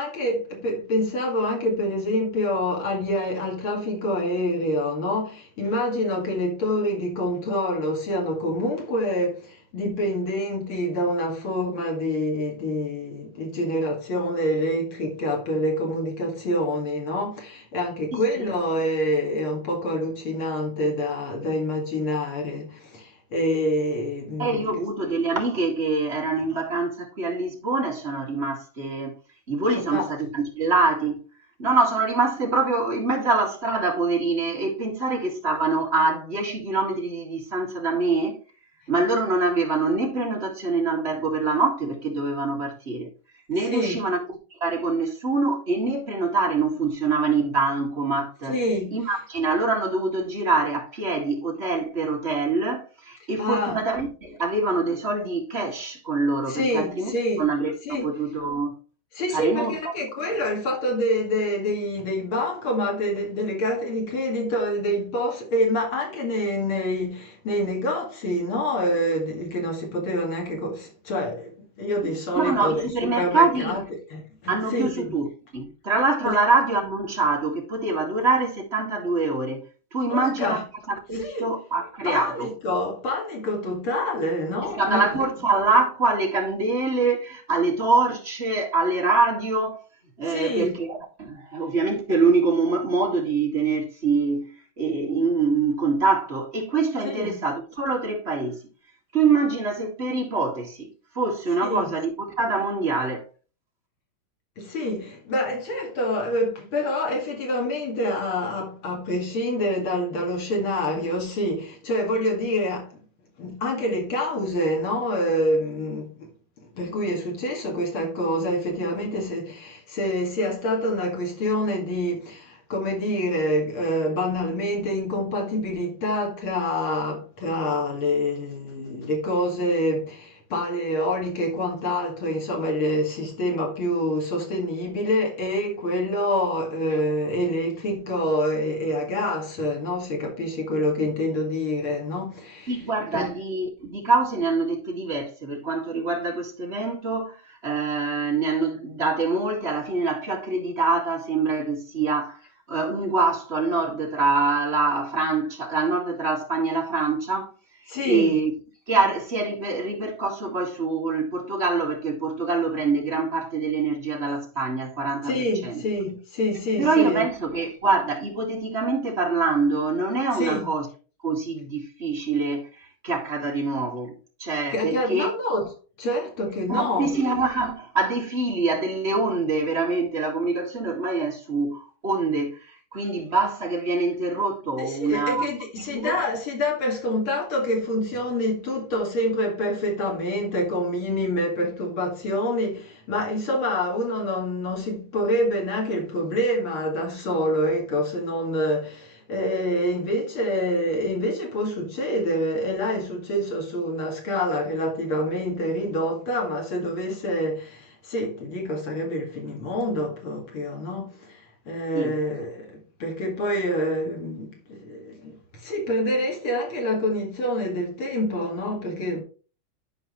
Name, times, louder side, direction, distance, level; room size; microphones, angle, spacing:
voice 1, 0.0-24.7 29.8-30.1 43.6-44.0 48.5-48.9 53.4-53.8 56.5-57.5 57.9-58.1 59.1-73.8 74.1-75.1 76.2-76.4 80.1-80.6 81.1-81.5 82.0-85.2 90.3-90.7 97.0-97.4 101.7-101.9 104.6-113.0 113.4-116.3 116.6-142.7 143.1-143.3 157.9-158.3 165.2-167.2 170.3-170.7 174.7-175.7 176.0-177.1 184.8-211.4 211.7-212.7 213.0-219.2, left 1 dB, 85° left, 3.1 m, -26 dB
voice 2, 18.1-18.6 24.4-29.1 29.5-31.2 31.6-38.4 38.9-43.1 43.5-44.2 44.6-48.6 48.9-57.1 57.4-58.8 59.3-59.7 72.0-73.8 74.5-79.7 79.9-82.5 84.6-89.8 90.2-98.6 99.1-100.9 101.1-103.2 142.7-152.4 152.7-157.5 158.0-158.5 158.9-165.8 166.8-170.9 171.2-172.7 173.0-175.3 176.7-182.6 182.9-185.5 185.8-186.2 211.9-212.2, right 3 dB, 30° right, 2.3 m, -25 dB
12.0 x 5.0 x 3.1 m
omnidirectional pair, 2.3 m